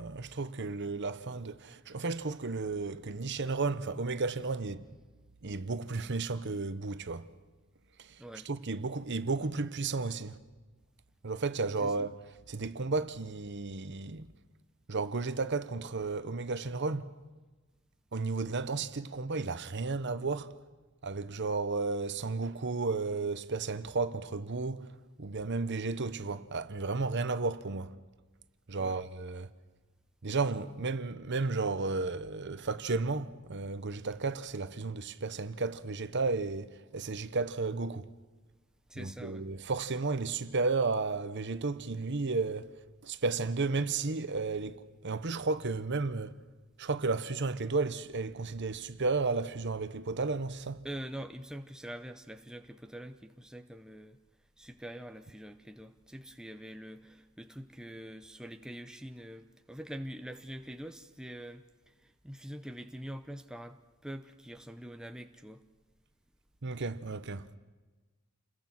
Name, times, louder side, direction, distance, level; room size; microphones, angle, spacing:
voice 1, 0.0-4.9 5.4-7.3 8.0-10.4 11.2-12.2 12.5-14.3 14.9-17.1 18.1-20.5 21.0-24.9 25.2-27.9 28.7-29.5 30.2-38.1 38.9-42.7 43.0-46.3 46.8-50.9 66.6-67.6, right 3 dB, 55° right, 1.0 m, -33 dB
voice 2, 8.2-8.5 11.8-11.9 28.8-29.0 38.9-39.5 50.8-54.2 54.6-65.6, equal, 5° right, 0.8 m, -45 dB
29.0 x 22.0 x 6.1 m
head